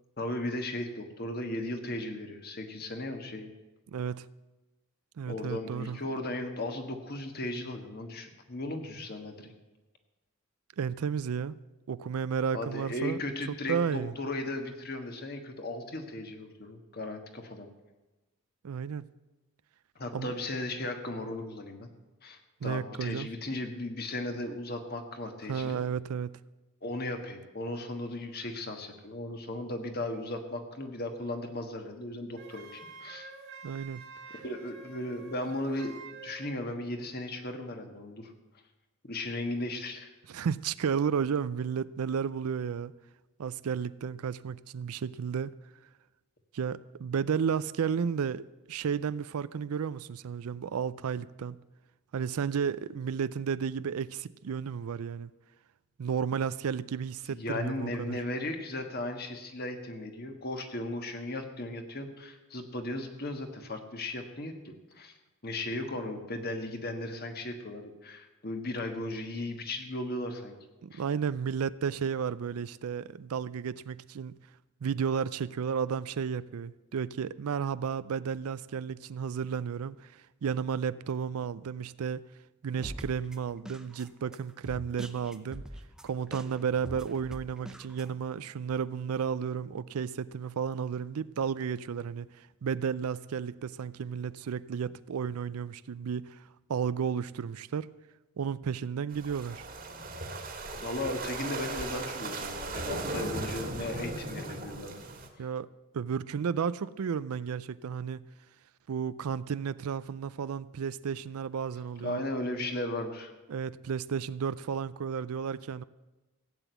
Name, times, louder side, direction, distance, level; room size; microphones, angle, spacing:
voice 1, 0.2-3.5 5.3-9.5 12.5-17.7 19.9-21.9 22.2-25.8 26.8-33.3 34.4-36.0 36.2-38.3 39.0-40.1 57.3-65.1 65.4-70.6 70.9-71.0 100.8-105.1 112.0-113.3, left 1 dB, 45° left, 1.5 m, -36 dB
voice 2, 3.9-4.3 5.2-6.0 10.8-11.6 11.9-13.2 13.7-14.1 18.6-19.0 20.1-20.3 22.6-23.3 25.5-26.4 33.6-34.4 40.3-42.9 43.4-45.5 46.5-51.6 52.1-55.3 56.0-58.2 70.8-74.4 74.8-82.2 82.6-85.7 86.0-97.9 98.4-99.7 105.4-105.7 105.9-108.2 108.9-112.2 113.5-115.8, right 7 dB, 90° right, 0.4 m, -33 dB
Wind instrument woodwind instrument, 32.3-36.5, right 5 dB, 55° right, 1.7 m, -48 dB
sound 1, 82.8-88.1, equal, 5° right, 0.5 m, -45 dB
sound 2, 99.1-105.3, right 2 dB, 40° right, 1.7 m, -37 dB
16.0 x 8.1 x 8.1 m
head